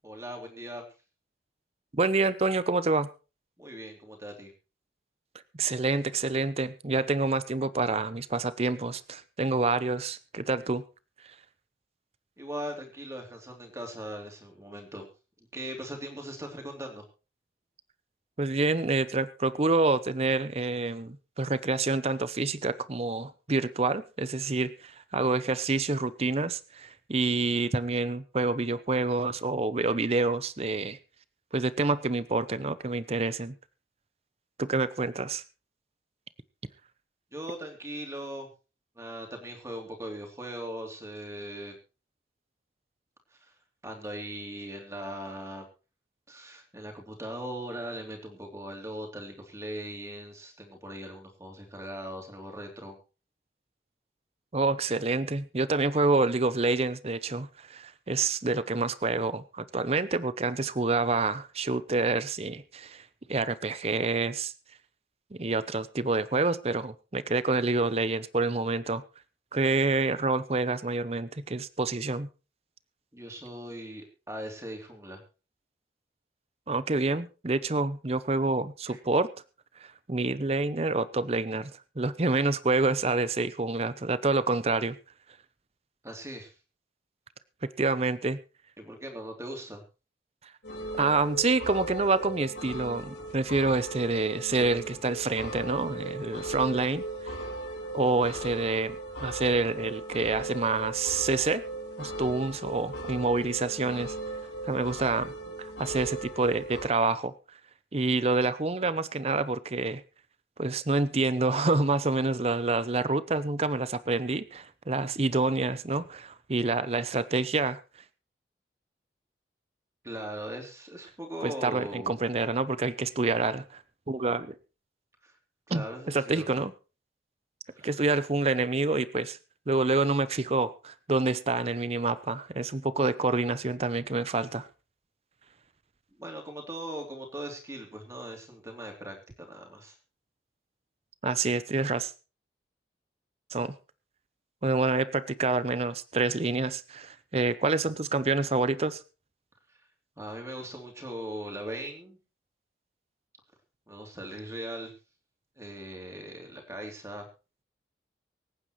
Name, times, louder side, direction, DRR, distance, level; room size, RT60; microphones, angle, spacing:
voice 1, 0.0-0.8 3.6-4.5 12.4-15.1 15.5-17.0 37.3-38.5 39.0-41.7 43.8-45.6 46.3-52.9 73.1-75.2 78.9-79.0 86.0-86.5 88.8-89.8 120.0-122.1 125.2-125.3 125.7-126.4 127.7-127.9 136.2-139.9 150.2-152.2 153.9-154.9 155.6-157.2, equal, 15° right, 2 dB, 3.1 m, -39 dB
voice 2, 1.9-3.1 5.6-10.8 18.4-31.0 31.5-33.5 34.6-35.4 54.5-63.0 63.3-64.5 65.3-69.0 69.5-72.3 76.7-79.3 79.8-81.7 82.0-85.0 87.8-88.4 91.0-97.0 97.9-101.6 102.0-104.1 104.6-105.3 105.6-107.3 107.9-110.0 110.6-117.8 121.4-124.5 125.7-126.7 127.8-129.4 129.7-134.7 141.2-142.1 143.5-143.7 144.6-149.0, right 3 dB, 35° right, 15 dB, 0.7 m, -27 dB
sound 1, 90.6-106.9, right 2 dB, 75° left, 4.4 m, -38 dB
24.5 x 9.6 x 3.1 m, 0.33 s
head